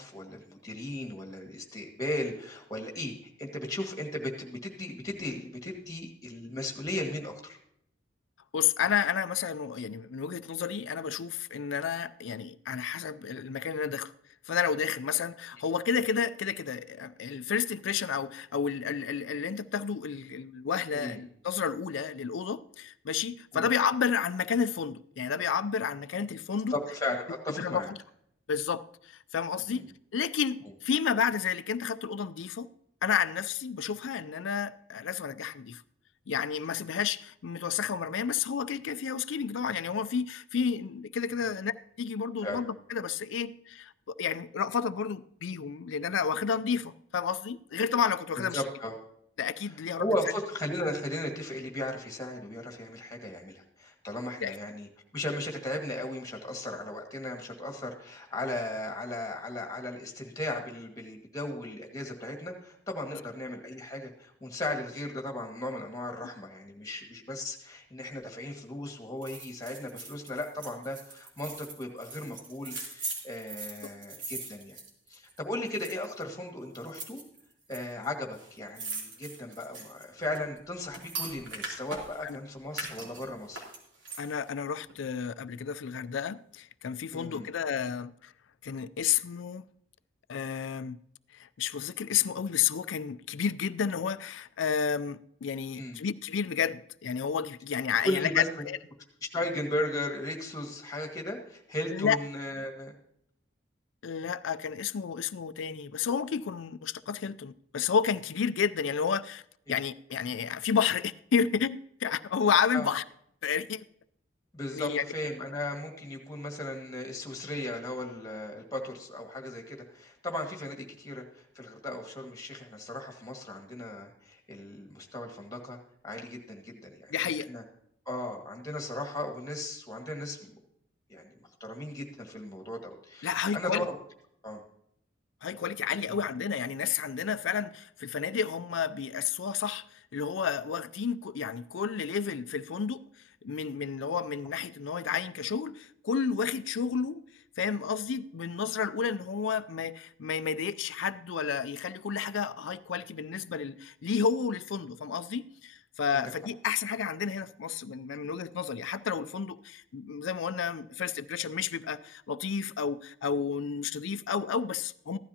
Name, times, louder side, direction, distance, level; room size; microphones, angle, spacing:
voice 1, 0.0-7.6 20.9-21.2 23.5-23.7 26.7-27.9 29.6-29.9 41.4-41.5 42.4-42.6 48.4-49.0 50.0-54.9 55.1-74.8 75.1-77.2 77.7-83.6 87.1-87.5 95.7-96.0 98.0-98.5 99.3-102.9 109.7-109.8 112.7-112.9 114.5-125.8 126.0-127.1 127.5-127.6 128.1-130.6 131.1-134.0 134.4-134.6 136.1-136.2 156.1-156.2, left 1 dB, 20° left, 1.8 m, -36 dB
voice 2, 8.5-14.1 14.5-26.7 27.6-28.0 28.5-29.8 30.1-32.7 33.0-35.8 36.3-48.6 49.4-50.1 54.4-54.5 82.2-82.4 84.2-88.3 88.6-89.6 90.3-91.0 91.3-98.8 101.9-102.2 104.0-109.4 109.7-113.0 113.4-113.8 114.7-115.0 127.1-127.5 133.2-133.9 135.4-143.0 143.4-147.2 147.6-165.2, left 7 dB, 90° left, 0.4 m, -31 dB
sound 1, 69.2-75.4 75.7-76.2 76.7-77.8 78.0-78.1 78.3-82.3 82.7-84.5 84.9-85.0, right 3 dB, 80° right, 3.1 m, -41 dB
15.5 x 12.0 x 2.9 m
head